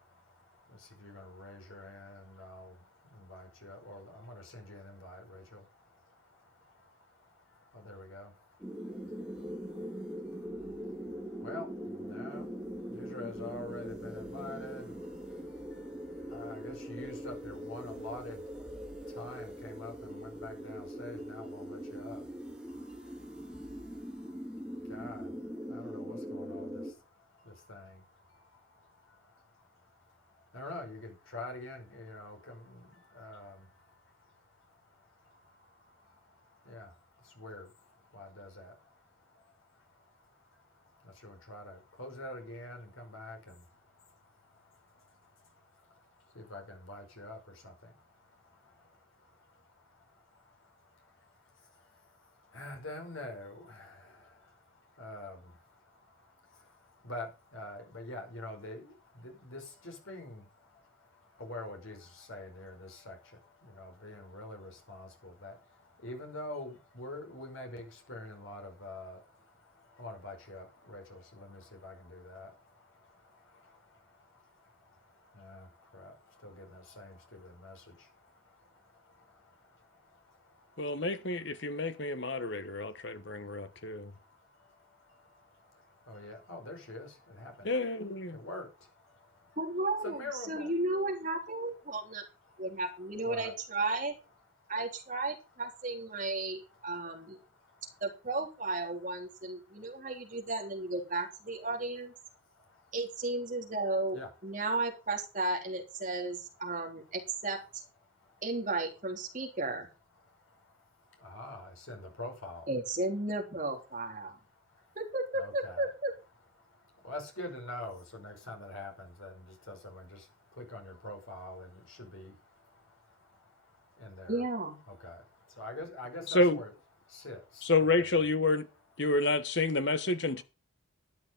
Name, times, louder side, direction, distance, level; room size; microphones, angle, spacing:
voice 1, 0.0-89.6 90.0-90.7 91.9-92.8 93.2-93.5 94.6-94.7 96.7-96.9 97.2-98.0 99.6-100.1 100.4-100.5 102.3-103.0 104.1-104.3 108.1-108.4 110.2-112.7 114.2-115.0 115.3-115.9 116.6-124.4 124.9-126.7 127.0-128.3 129.7-130.4, left 2 dB, 90° left, 5.6 m, -48 dB
sound 1, 8.6-26.9, equal, 5° right, 2.1 m, -42 dB
voice 2, 80.8-84.1 87.6-88.4 126.3-126.6 127.7-128.7 129.0-130.4, left 2 dB, 60° left, 1.3 m, -29 dB
voice 3, 89.6-90.2 90.5-92.2 92.6-94.1 94.7-97.4 98.0-102.1 102.9-107.8 108.4-109.9 112.7-114.4 115.0-116.1 124.3-124.8, right 2 dB, 40° right, 3.4 m, -34 dB
12.5 x 10.0 x 5.3 m
head